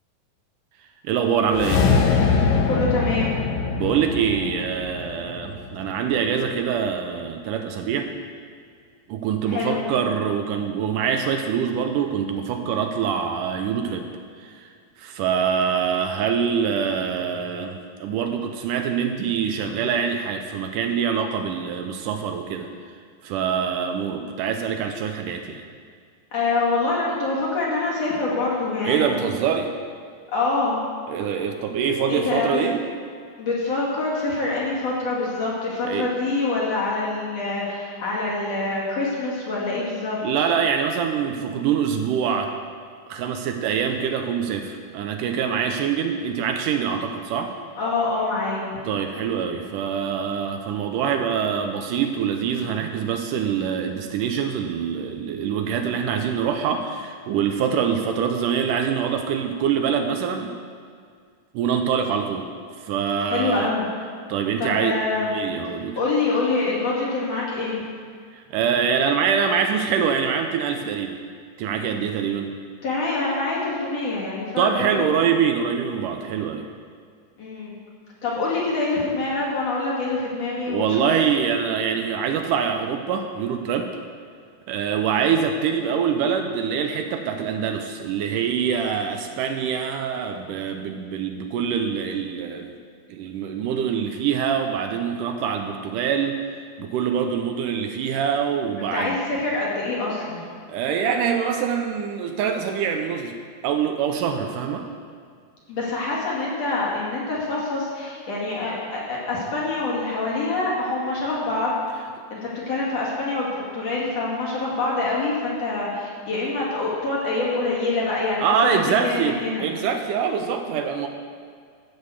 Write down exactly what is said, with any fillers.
ايه الاخبار؟ عامله ايه؟ كله تمام. بقول لك ايه، آه، انا عندي اجازه كده ثلاث اسابيع، وكنت حلو. بفكر، وكان ومعايا شويه فلوس برضو، كنت بفكر اطلع يورو تريب. فهل آه، برضو كنت سمعت ان انت شغاله يعني ح- في مكان ليه علاقه بال- بالسفر وكده، فكنت عايز اسالك على شويه حاجات يعني. آه والله انا كنت بفكر ان انا اسافر برضو ايه ده؟ يعني. بتهزري؟ اه. إيه ده؟ إيه- طب ايه، فاضيه انت الفتره دي؟ بتفكر تسافر انهي فترة بالظبط؟ الفترة إيه؟ دي ولا على ال على الكريسماس ولا ايه لا بالظبط؟ لا، يعني مثلا في غضون اسبوع، خمس ست ايام كده اكون مسافر. انا كده كده معايا شنجن، انت معاك شنجن اعتقد، صح؟ اه اه معايا. طيب حلو قوي. ف... فالموضوع هيبقى بسيط ولذيذ. هنحجز بس الديستنيشنز، الوجهات اللي احنا عايزين نروحها، والفتره الفترات الزمنيه اللي عايزين نقعدها في كل كل بلد مثلا، وننطلق على طول. ف حلو قوي. طيب انت طب عايز ايه؟ قولي لي. قولي قولي البادجت اللي معاك ايه؟ آه يعني انا معايا انا معايا فلوس حلوه، يعني معايا مئتين الف تقريبا. انت معاكي قد ايه تقريبا؟ تمام، انا معايا تلتمية يعني طيب فرق حلو، برضو. قريبين قريبين من بعض، حلو قوي. مم. طب قولي كده ايه اللي في دماغك وانا اقولك ايه اللي في دماغي ونشوف. والله انا يعني عايز اطلع اوروبا يورو تراب. أه وعايز ابتدي باول بلد، اللي هي الحته بتاعت الاندلس، اللي هي اسبانيا، ب ب ب بكل ال- ال- المدن اللي فيها، وبعدين ممكن اطلع على البرتغال بكل برضه المدن اللي فيها، انت عايز وبعد تسافر قد ايه اصلا؟ أه يعني هيبقى مثلا ثلاث اسابيع نص، او او شهر، فاهمه؟ بس حاسه ان انت ان انت تفصص يعني أ- أ- أ- اسبانيا واللي حواليها هم شبه بعض. انت بتتكلم في اسبانيا والبرتغال فهم شبه بعض قوي، فانت يا اما تق- تقعد ايام قليله بقى يعني اه مثلا يومين هنا اكزاكتلي يومين هنا. اكزاكتلي، اه بالظبط هيبقى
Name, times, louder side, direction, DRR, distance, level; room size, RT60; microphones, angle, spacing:
voice 1, 1.0-1.9 3.7-8.1 9.1-14.1 14.4-14.7 15.0-22.7 23.2-25.6 28.8-29.7 31.1-32.8 35.8-36.1 40.2-42.6 43.1-47.5 48.9-60.6 61.5-62.5 62.8-63.7 64.3-66.0 68.3-71.2 71.6-72.5 74.6-76.7 80.7-84.0 84.7-92.8 93.1-99.1 100.7-103.4 103.6-104.9 118.4-121.1, right 7 dB, 80° right, 5 dB, 2.1 m, -24 dB
sound 1, 1.5-5.9, left 5 dB, 80° left, 2.6 m, -22 dB
voice 2, 2.3-3.4 9.5-10.0 26.3-29.2 30.3-30.9 32.1-32.6 33.4-40.2 47.8-48.8 63.2-63.9 64.6-65.3 66.0-67.8 72.8-75.2 77.4-77.8 78.2-81.1 98.8-100.4 105.7-111.8 112.3-119.7, left 3 dB, 50° left, -5 dB, 3.2 m, -25 dB
13.0 x 5.3 x 8.1 m, 2.1 s
omnidirectional pair, 4.0 m